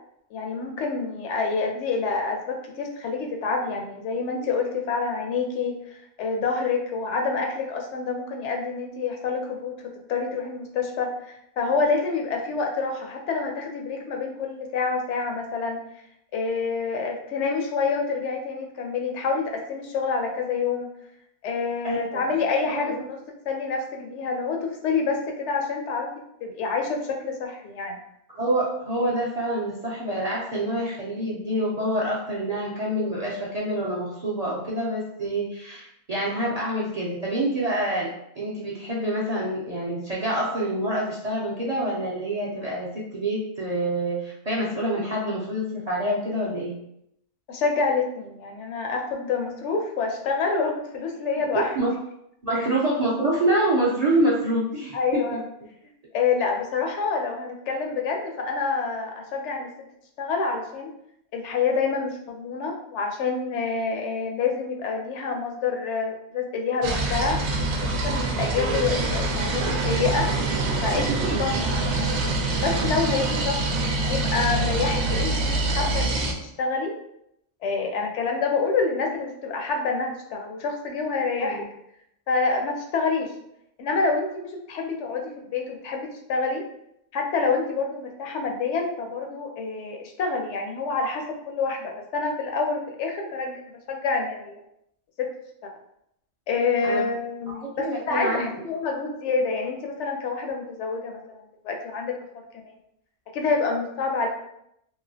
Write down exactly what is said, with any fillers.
يعني ممكن ي يؤدي إلى أسباب كتير تخلّيكِ تتعبي، يعني زي ما أنتِ قُلتِ فعلًا عينيكِ، آآ ضهرِك وعدم أكلِك أصلًا ده ممكن يؤدي إن أنتِ يحصل لِك هبوط فتضطري تروحي المستشفى، فهو لازم يبقى في وقت راحة، حتى لو هتاخدي break ما بين كل ساعة وساعة مثلًا، آآ تنامي شوية وترجعي تاني تكمّلي، تحاولي تقسّمي الشغل على كذا يوم. آآ أيوه تعملي أي حاجة في فاهماكِ. النُص تسلّي نفسِك بيها، اللي هو تفصلي بس كده عشان تعرفي تبقي عايشة بشكل صحّي يعني. هو هو ده فعلًا الصح بقى العكس إن هو يخلّيه يدّيني power أكتر إن أنا أكمّل، ما ابقاش باكمّل وأنا مغصوبة أو كده، بس يعني هابقى أعمل كده. طَب أنتِ بقى أنتِ بتحبّي مثلًا يعني بتشجّعي أصلًا المرأة تشتغل وكده والّا اللي هي تبقى سِت بيت آه، وهي مسؤولة من حد المفروض يصرف عليها وكده والّا إيه؟ باشجّع الاتنين، يعني أنا آخُد مصروف وأشتغل وآخُد فلوس ليّا مص لوحدي. مصروفك مصروفنا ومصروفي مصروفي. أيوه. آآ لأ، بصراحة لو هنتكلّم بجد فأنا أشجّع إن الست تشتغل علشان الحياة دايمًا مش مضمونة، وعشان آآ لازم يبقى ليها مصدر آه، رزق ليها لوحدها، خصوصًا إن الأيام دلوقتي بقت أيام سيئة، فأنتِ ضامنة على نَفْسِك. بس لو هييجي شخص يبقى مريّحِك وأنتِ مش حابة إن أنتِ تشتغلي، آآ أنا الكلام ده باقوله للناس اللي مش بتبقى حابة إنها تشتغل، وشخص جه أيوه. وهيريحِك فما تشتغليش، إنما لو أنتِ مش بتحبي تقعدي في البيت وبتحبي تشتغلي، حتى لو أنتِ برضه مرتاحة ماديًا فبرضه آآ اشتغلي، يعني هو على حسب كل واحدة، بس أنا في الأول وفي الآخر بارج باشجع إن ال الست تشتغل. أنا آمم، بس معاكِ بس أنا ساعات باحس عندي إن هو مجهود زيادة، يعني أنتِ مثلًا كواحدة متزوجة مثلًا دلوقتي وعندِك أطفال كمان، أكيد هيبقى من الصعب عليكِ.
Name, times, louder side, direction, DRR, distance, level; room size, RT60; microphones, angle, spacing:
voice 1, 0.3-15.8 16.3-20.9 21.4-23.2 23.5-26.1 26.4-28.0 47.5-51.8 52.5-52.7 54.9-55.4 56.1-59.7 60.2-60.9 61.3-67.4 67.8-70.3 70.8-73.6 74.1-76.9 77.6-81.6 82.3-83.3 83.8-86.6 87.1-94.6 95.2-95.3 96.5-101.2 101.6-102.7 103.3-104.3, left 4 dB, 70° left, 2 dB, 0.8 m, -27 dB
voice 2, 21.8-22.3 22.7-23.0 28.3-38.1 38.4-46.7 51.5-51.9 52.4-55.4 81.4-81.6 96.8-97.0 97.5-98.5, right 1 dB, 45° right, -6 dB, 0.5 m, -26 dB
sound 1, 66.8-76.3, right 2 dB, 70° right, 0.8 m, -25 dB
2.9 x 2.7 x 2.6 m, 0.76 s
omnidirectional pair, 1.3 m